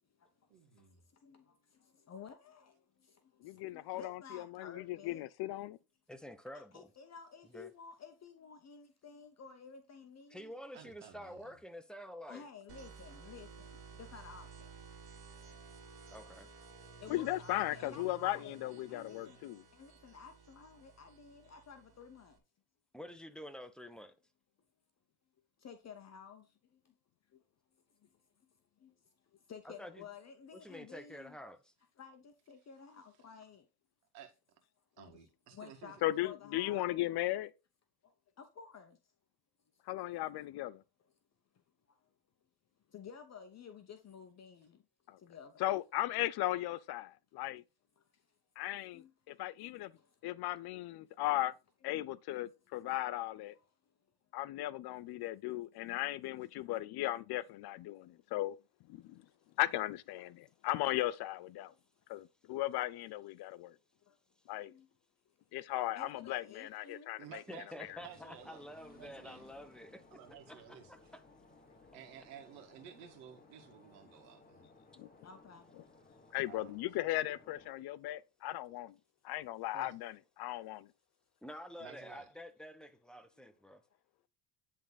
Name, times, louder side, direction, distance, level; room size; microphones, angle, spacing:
voice 1, 0.5-1.0 10.7-11.6 34.1-34.3 35.0-36.0 67.2-68.6 68.9-69.4 70.1-70.9 71.9-74.7 76.5-76.8 79.7-80.0 81.8-82.3, right 9 dB, 85° right, 1.9 m, -54 dB
voice 2, 1.2-1.5 1.8-2.8 3.1-3.2 3.4-5.3 6.7-10.5 12.3-13.7 14.0-14.7 17.0-18.5 18.9-19.4 19.7-22.4 25.6-26.5 27.3-27.4 28.8-28.9 29.5-31.4 32.0-33.6 35.0-35.1 35.5-37.1 38.4-39.0 42.9-44.8 45.2-45.6 48.9-49.1 60.2-60.3 64.1-64.2 64.7-64.9 65.9-67.1 75.2-75.7 83.4-83.5, left 6 dB, 35° left, 1.0 m, -52 dB
voice 3, 3.4-5.8 17.1-19.6 36.0-37.5 39.9-40.8 45.1-45.2 45.6-47.6 48.6-49.9 50.2-51.5 51.8-53.6 54.3-58.6 58.9-59.2 59.6-61.7 62.1-63.7 64.5-64.7 65.5-67.4 67.9-68.0 75.0-75.1 76.3-78.9 79.2-80.9, left 16 dB, 55° left, 0.6 m, -37 dB
voice 4, 6.1-6.9 7.5-7.7 10.3-12.5 16.1-16.5 22.9-24.1 29.6-30.1 30.5-31.6 67.5-71.2 71.8-71.9 81.4-83.8, equal, ahead, 1.0 m, -49 dB
sound 1, 12.7-22.4, right 5 dB, 50° right, 2.0 m, -55 dB
sound 2, 67.8-77.7, left 3 dB, 20° left, 1.7 m, -61 dB
10.0 x 3.8 x 4.0 m
supercardioid pair, 90°, 47 cm